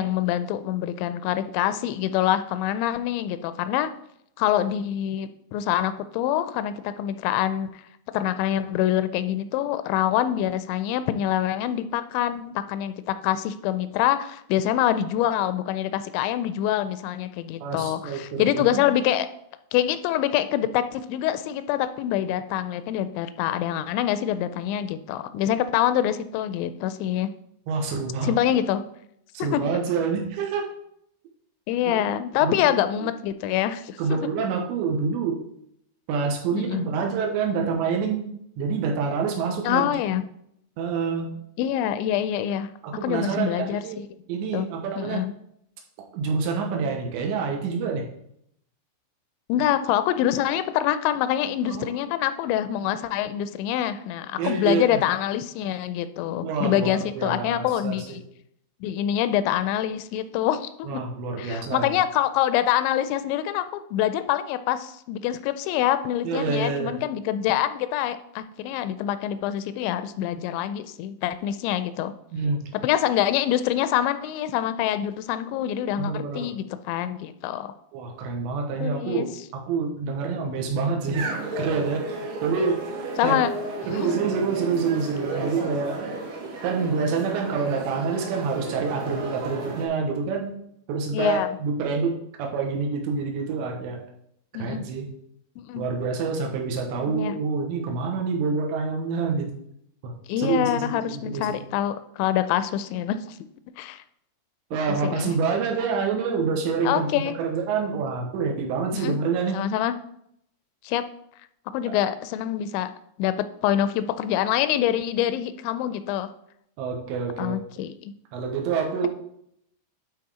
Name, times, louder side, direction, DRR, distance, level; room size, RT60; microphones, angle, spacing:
voice 1, 0.0-3.9 4.4-7.8 8.1-19.3 19.7-27.3 28.2-28.8 29.4-29.6 31.7-34.3 36.5-36.9 39.6-40.2 41.6-42.7 43.0-44.1 44.5-44.7 45.0-45.3 49.5-58.2 58.8-61.0 61.4-72.1 72.8-77.7 78.8-79.3 83.2-83.5 83.9-84.1 91.1-91.5 94.5-94.9 95.6-95.8 97.1-97.3 100.3-103.4 103.8-104.0 105.0-105.3 106.8-107.4 108.9-109.2 109.5-109.9 110.8-111.0 111.7-112.9 113.2-116.3 117.4-118.1, left 11 dB, 85° left, 12 dB, 2.8 m, -25 dB
voice 2, 17.6-18.9 27.7-28.3 29.3-30.6 31.9-32.0 32.4-33.1 34.0-35.4 36.1-38.3 38.6-39.9 40.8-41.4 42.8-44.0 44.3-45.2 46.1-48.1 51.7-52.0 54.4-55.0 56.4-58.0 60.9-61.9 66.3-66.9 72.3-72.6 76.0-76.5 77.9-79.3 79.7-81.3 81.6-82.8 83.2-83.4 83.9-86.0 86.6-90.5 90.9-94.0 94.6-95.1 95.8-99.5 100.0-101.6 104.7-109.6 111.9-112.0 116.8-117.6 118.3-119.1, right 5 dB, 80° right, 1 dB, 3.4 m, -27 dB
sound 1, 81.1-89.9, right 3 dB, 65° right, 3.7 m, -33 dB
11.5 x 4.1 x 4.9 m, 0.73 s
omnidirectional pair, 5.2 m